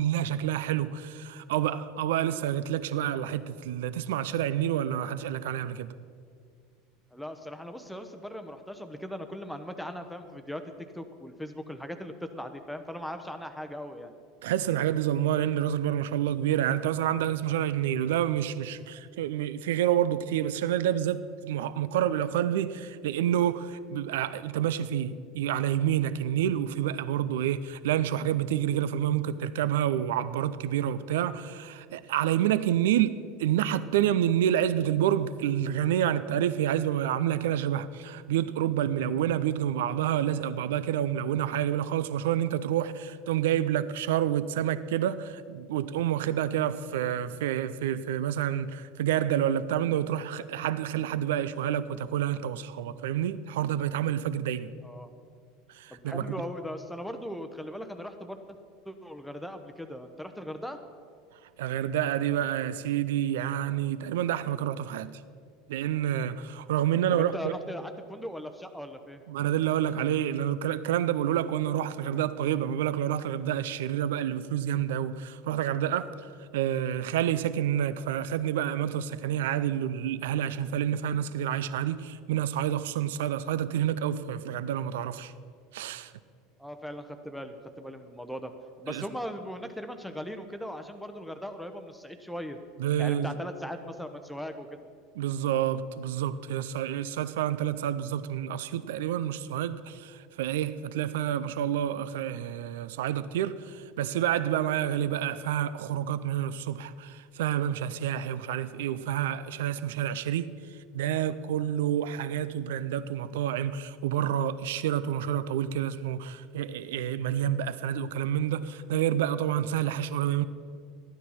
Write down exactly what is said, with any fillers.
كلها شكلها حلو. او بقى او بقى لسه ما جاتلكش بقى على حته ال- تسمع عن شارع النيل، ولا ما حدش قال لك عليها قبل كده؟ لا الصراحه انا بص راس البر ما رحتهاش قبل كده، انا كل معلوماتي عنها فاهم في فيديوهات التيك توك والفيسبوك والحاجات اللي بتطلع دي فاهم، فانا ما اعرفش عنها حاجه قوي يعني. تحس ان الحاجات دي ظلمها، لان راس البر ما شاء الله كبيره. يعني انت مثلا عندك اسمه شارع النيل، وده مش مش م- في غيره برضه كتير، بس شارع النيل ده بالذات مح- مقرب الى قلبي، لانه بيبقى انت ماشي فيه على يمينك النيل، وفي بقى برضه ايه لانش وحاجات بتجري كده في الماء ممكن تركبها، وعبارات كبيره وبتاع. على يمينك النيل. الناحيه التانيه من النيل عزبه البرج الغنيه عن التعريف، هي عزبه عامله كده شبه بيوت اوروبا الملونه، بيوت جنب بعضها لازقه ببعضها كده وملونه، وحاجه جميله خالص. ومشهور ان انت تروح تقوم جايب لك شروه سمك كده، وتقوم واخدها كده في في في في مثلا في جردل ولا بتاع منه، وتروح خ- حد خلي حد بقى يشويها لك وتاكلها انت واصحابك. فاهمني؟ الحوار ده بيتعمل الفجر دايما. اه طب بيبقى حلو جميل. قوي ده. بس انا برضو تخلي بالك انا رحت برضو الغردقه قبل كده، انت رحت الغردقه؟ الغردقه دي بقى يا سيدي، يعني تقريبا ده احلى مكان رحته في حياتي. لان رغم ان انا طب ما انت رحتش. رحت قعدت في فندق ولا في شقه ولا فين؟ ما انا ده اللي اقول لك عليه، اللي الكلا- الكلام ده بقوله لك وانا رحت الغردقه الطيبه، ما بالك لو رحت الغردقه الشريره بقى اللي بفلوس جامده قوي. رحت الغردقه. آه، خالي ساكن هناك، فخدني بقى اماكن السكنيه عادي اللي الاهالي عايشين فيها، لان فيها ناس كتير عايشه عادي، منها صعايده، خصوصا الصعايده صعايده كتير هناك قوي في في الغردقه لو ما تعرفش. اه فعلا خدت بالي خدت بالي من الموضوع ده. بس هم بيبقوا هناك تقريبا شغالين وكده، وعشان برضو الغردقه قريبه من الصعيد شويه يعني بتاع ثلاث ساعات مثلا من سوهاج وكده. بالظبط بالظبط، هي الص- هي الساعات فعلا ثلاث ساعات بالظبط من اسيوط تقريبا، مش سوهاج. فايه فتلاقي فيها ما شاء الله خ- آه، صعايده كتير. بس بقى قد بقى معايا غالي بقى، فيها خروجات من هنا للصبح، فيها ممشى سياحي ومش عارف ايه، وفيها شارع اسمه شارع شيري. ده كله حاجات وبراندات ومطاعم، وبره الشيراتون شارع طويل كده اسمه آه، آه، مليان بقى فنادق وكلام من ده. ده غير بقى طبعا سهل حشيش قريب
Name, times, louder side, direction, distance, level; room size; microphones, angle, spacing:
voice 1, 0.0-5.9 14.4-54.7 55.7-56.3 61.6-65.1 65.7-67.5 69.3-76.3 76.5-85.3 85.7-86.1 88.9-89.0 92.8-93.4 95.2-110.5 110.9-120.4, right 11 dB, 70° right, 0.4 m, -28 dB
voice 2, 7.1-10.6 10.9-14.1 54.8-55.1 55.9-58.4 58.8-60.8 67.1-69.2 86.6-88.5 88.8-92.6 93.0-94.8, equal, ahead, 0.9 m, -39 dB
12.5 x 9.3 x 5.7 m
hypercardioid pair, 80°, 0 cm